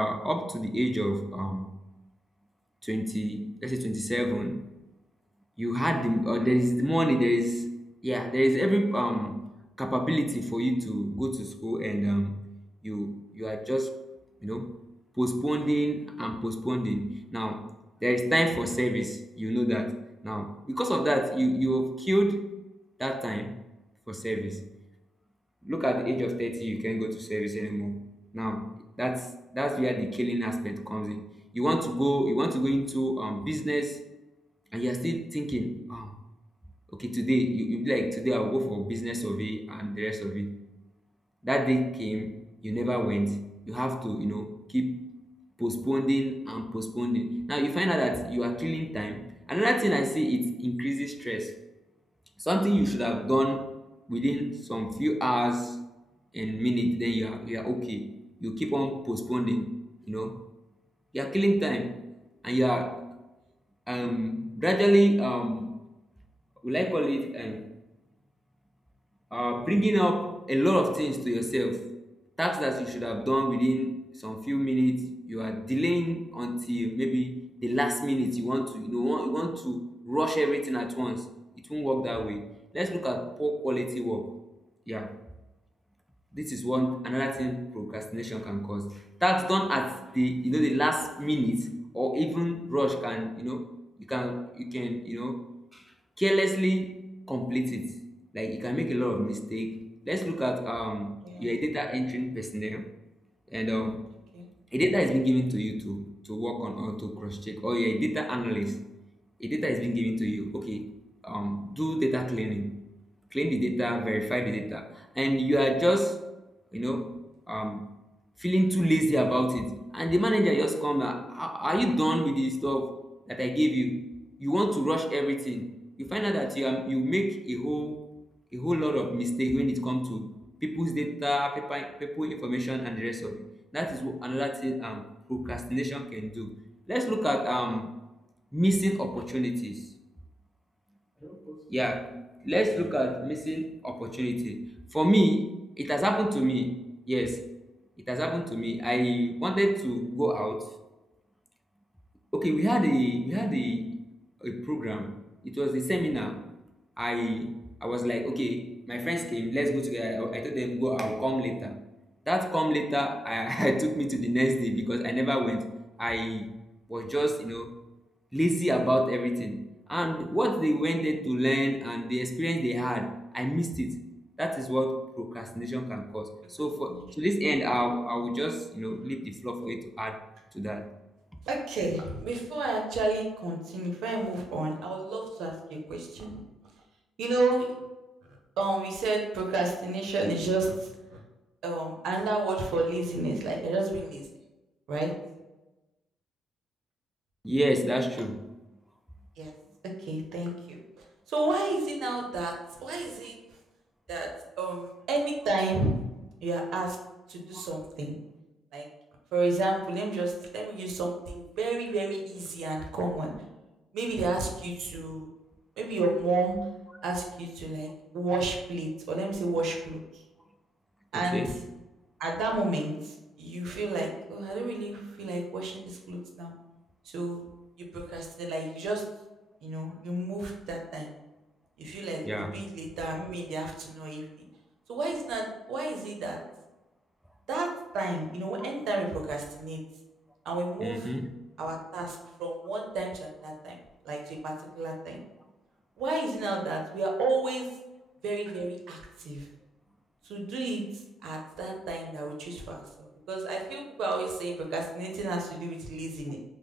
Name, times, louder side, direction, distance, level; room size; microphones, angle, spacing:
voice 1, 0.0-1.7 2.8-4.7 5.6-7.7 8.0-9.5 9.8-12.4 12.8-14.0 14.4-14.8 15.2-17.7 18.0-22.5 23.0-23.6 24.1-24.6 25.6-28.0 28.3-31.2 31.5-34.0 34.7-36.2 36.9-40.6 41.4-45.1 45.6-51.5 52.4-53.7 54.1-55.8 56.3-58.1 58.4-59.7 60.1-60.4 61.1-62.0 62.4-63.1 63.9-65.8 66.6-67.7 69.3-72.0 72.4-81.3 81.7-82.5 82.7-84.3 84.9-85.2 86.3-93.7 94.1-95.4 95.7-95.8 96.2-97.0 97.3-98.0 98.3-102.9 103.5-104.1 104.7-108.8 109.4-110.9 111.2-112.7 113.3-116.3 116.7-117.1 117.5-117.9 118.4-123.0 123.3-124.1 124.4-128.1 128.5-130.3 130.6-133.5 133.7-136.5 136.9-137.9 138.5-139.9 141.2-144.6 144.9-146.8 147.1-147.5 148.1-150.7 152.3-154.1 154.4-155.2 155.4-156.5 157.0-161.8 162.3-166.6 166.9-167.7 168.3-174.0 174.4-180.2 180.5-180.8 197.4-198.5 207.5-207.7 221.1-221.5 232.2-232.6 238.6-238.7 240.8-241.3, equal, ahead, 0.3 m, -28 dB
voice 2, 181.5-186.4 187.2-187.7 188.6-191.2 191.6-194.3 194.9-195.1 199.4-199.5 200.0-200.8 201.3-203.4 204.1-204.3 204.6-206.0 206.4-207.0 207.3-208.1 208.7-208.9 209.3-213.3 213.9-215.3 215.8-216.6 217.0-217.9 218.1-220.0 221.1-221.6 222.2-226.5 227.1-227.4 227.9-229.0 229.6-231.1 231.8-234.4 234.9-236.4 237.5-239.8 240.4-241.1 241.6-243.8 244.0-245.2 246.0-247.7 248.2-249.5 250.2-250.8 251.2-256.4, right 2 dB, 80° right, 0.6 m, -31 dB
3.4 x 2.0 x 3.5 m
cardioid pair, 90°, 0 cm